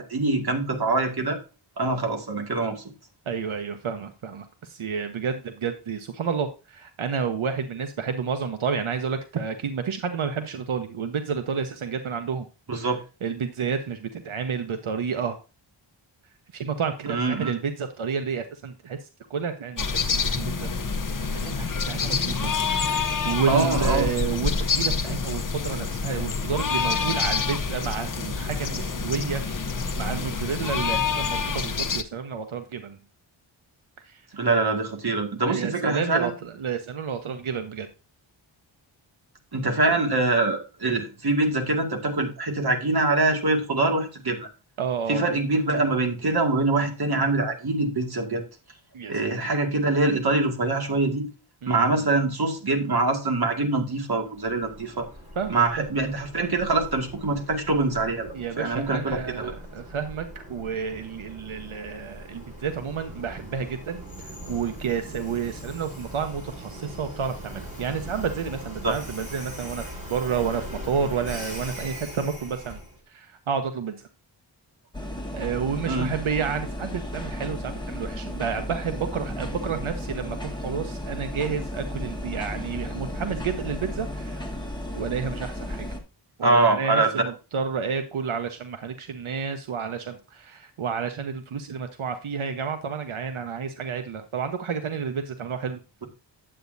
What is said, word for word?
اديني كام قطعايه كده، انا خلاص انا كده مبسوط. ايوه ايوه، فاهمك فاهمك، بس بجد بجد سبحان الله. انا واحد من الناس بحب معظم المطاعم، يعني عايز اقول لك اكيد ما فيش حد ما بيحبش الايطالي، والبيتزا الايطالي اساسا جت من عندهم. بالظبط. البيتزايات مش بتتعمل بطريقه، في مطاعم كده بتعمل امم البيتزا بطريقه اللي هي اساسا تحس تاكلها تعمل مش فاكر اسم البيتزا، تحسها بتاعتها مظبوطه. اه وال اه والتتبيله بتاعتها والخضره نفسها والخضار اللي موجود على البيتزا مع الحاجه المستويه مع الموتزاريلا اللي اساسا مظبوطه بالظبط. يا سلام لو اطراف جبن، لا لا لا، دي خطيره. ده بص يا الفكره حاجه سلام لو فعلا. أطر... يا سلام لو اطراف جبن بجد. انت فعلا آه ال- في بيتزا كده انت بتاكل حته عجينه عليها شويه خضار وحته جبنه. اه في فرق اه. كبير بقى ما بين كده وما بين واحد تاني عامل عجينه بيتزا بجد. يا آه، سلام. الحاجه كده اللي هي الايطالي الرفيعه شويه دي، مع امم. مثلا صوص جبن، مع اصلا مع جبنه نظيفه موتزاريلا نظيفه، مع ح- فاهمك يعني انت حرفيا كده خلاص، انت مش ممكن ما تحتاجش توبنز عليها بقى، يا فاهم؟ انا ممكن باشا، اكلها كده بقى. انا فاهمك. والبيتزات عموما بحبها جدا، والكاس وسلام لو في المطاعم متخصصه وبتعرف تعملها. يعني ساعات بتزني مثلا، بالظبط. بتزني بتزني مثلا وانا في بره، وانا في مطار، وانا وانا في اي حته بطلب مثلا، اقعد اطلب بيتزا. آه، ومش امم بحب يعني، ساعات بتتعمل حلو وساعات بتتعمل وحش. ب- بحب بكره بكره نفسي لما اكون خلاص انا جاهز اكل البي، يعني متحمس جدا للبيتزا والاقيها مش احسن حاجه، اه والاقي على نفسي ده. مضطر اكل علشان ما احرجش الناس، وعلشان وعلشان الفلوس اللي مدفوعه فيها. يا جماعه طب انا جعان، انا عايز حاجه عدله. طب عندكم حاجه تانية للبيتزا تعملوها حلو؟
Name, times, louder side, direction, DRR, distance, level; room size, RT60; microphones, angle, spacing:
voice 1, 0.0-1.4 1.8-2.8 12.7-13.0 17.1-17.5 23.5-24.1 34.3-36.3 39.5-44.5 45.1-48.4 49.1-51.3 51.7-55.1 55.5-59.5 68.8-68.9 75.9-76.1 86.4-87.1, right 2 dB, 50° right, 3 dB, 2.2 m, -24 dB
voice 2, 3.3-12.5 12.8-12.9 13.2-15.4 16.5-20.7 21.0-22.5 22.9-29.6 30.0-33.0 34.0-34.2 35.5-37.9 44.8-45.2 48.9-49.5 51.6-52.0 55.4-55.8 58.3-72.8 73.1-74.1 75.3-84.4 84.9-85.9 86.4-95.8, right 6 dB, 85° right, 7 dB, 0.9 m, -30 dB
sound 1, 19.8-32.0, left 5 dB, 40° left, 0.9 m, -27 dB
Train, 54.2-73.0, equal, 15° right, 5.2 m, -40 dB
sound 2, 74.9-86.0, left 1 dB, 10° left, 1.9 m, -34 dB
10.0 x 8.2 x 2.7 m, 0.31 s
wide cardioid pair, 95°, 48 cm